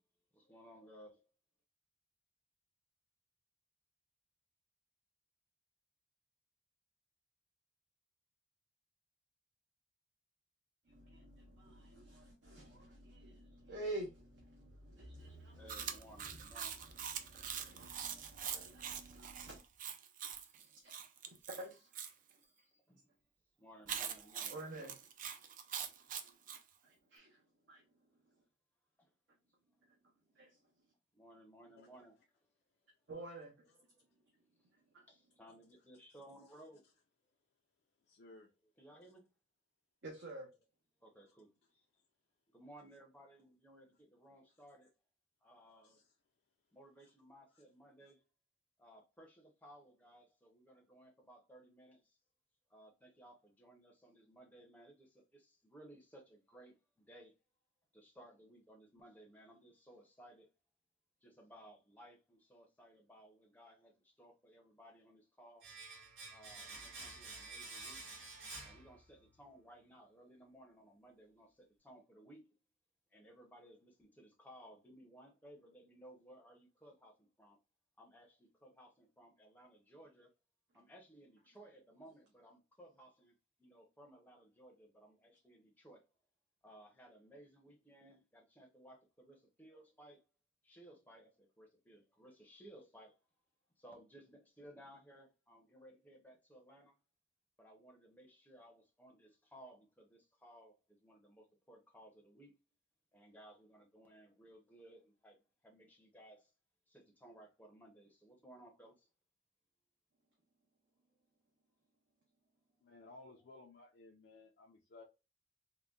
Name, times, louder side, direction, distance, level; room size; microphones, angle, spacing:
voice 1, 0.3-1.2 15.6-16.8 20.2-20.9 22.4-23.1 23.6-24.5 25.5-25.6 29.0-29.1 31.1-32.2 34.6-34.7 35.1-36.9 38.8-39.3 41.0-41.8 42.5-44.9 45.4-46.0 46.7-48.2 48.8-52.2 52.7-57.3 57.9-60.5 61.2-65.6 66.3-68.0 68.6-72.5 73.1-77.6 78.0-80.3 80.7-86.0 86.6-90.2 90.6-93.2 93.8-97.0 97.6-102.5 103.1-105.4 105.6-106.5 106.9-109.1, right 1 dB, 10° left, 0.6 m, -60 dB
voice 2, 10.9-16.5 16.8-19.6 20.8-20.9 21.6-21.8 24.4-24.9 26.2-26.3 26.8-27.8 30.3-30.6 33.1-33.5 40.0-40.5, right 2 dB, 65° right, 0.8 m, -49 dB
Chewing mastication, 15.7-22.1 23.9-26.6, right 8 dB, 45° right, 0.4 m, -44 dB
voice 3, 38.1-38.5 45.8-46.0 112.8-115.0, left 2 dB, 55° left, 0.4 m, -58 dB
Domestic sounds home sounds, 65.6-69.4 69.7-69.8, right 3 dB, 90° right, 1.3 m, -50 dB
3.7 x 2.1 x 2.3 m
head